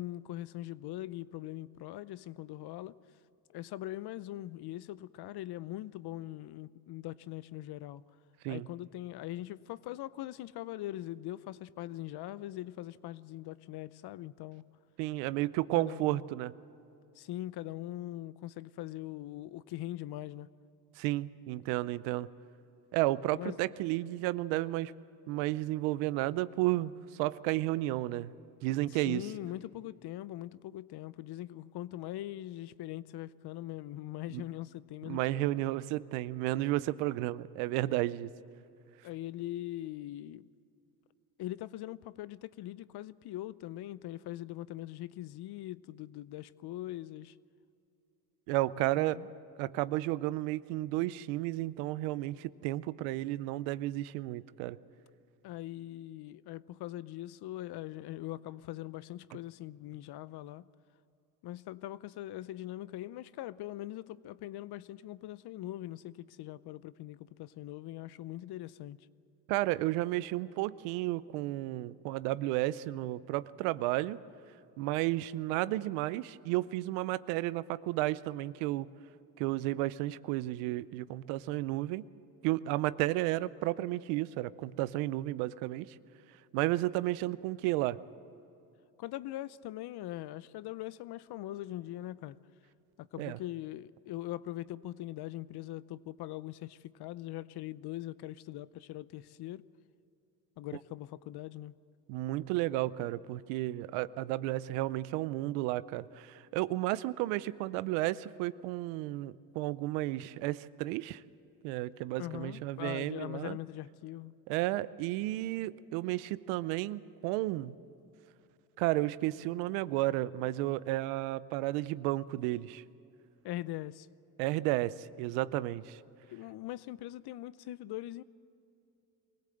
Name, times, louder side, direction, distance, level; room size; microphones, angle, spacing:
voice 1, 0.0-3.0 3.5-8.0 8.5-14.6 15.7-16.2 17.2-20.5 23.3-23.6 28.9-35.7 39.0-40.5 41.4-47.3 49.0-49.3 55.4-60.7 61.4-69.0 89.0-92.4 93.0-99.7 100.6-101.7 112.2-114.3 123.4-124.1 126.2-128.2, left 15 dB, 55° left, 0.7 m, -42 dB
voice 2, 15.0-16.5 21.0-22.3 22.9-24.9 25.3-28.3 28.6-29.2 34.3-34.4 35.1-38.3 48.5-49.2 49.6-54.8 69.5-74.2 74.8-78.9 79.4-82.0 82.4-86.0 86.5-88.0 93.2-93.4 102.1-111.2 111.6-113.6 114.5-117.8 118.8-122.8 124.4-126.0, right 17 dB, 85° right, 0.7 m, -32 dB
23.5 x 17.0 x 7.8 m
supercardioid pair, 95°, 47 cm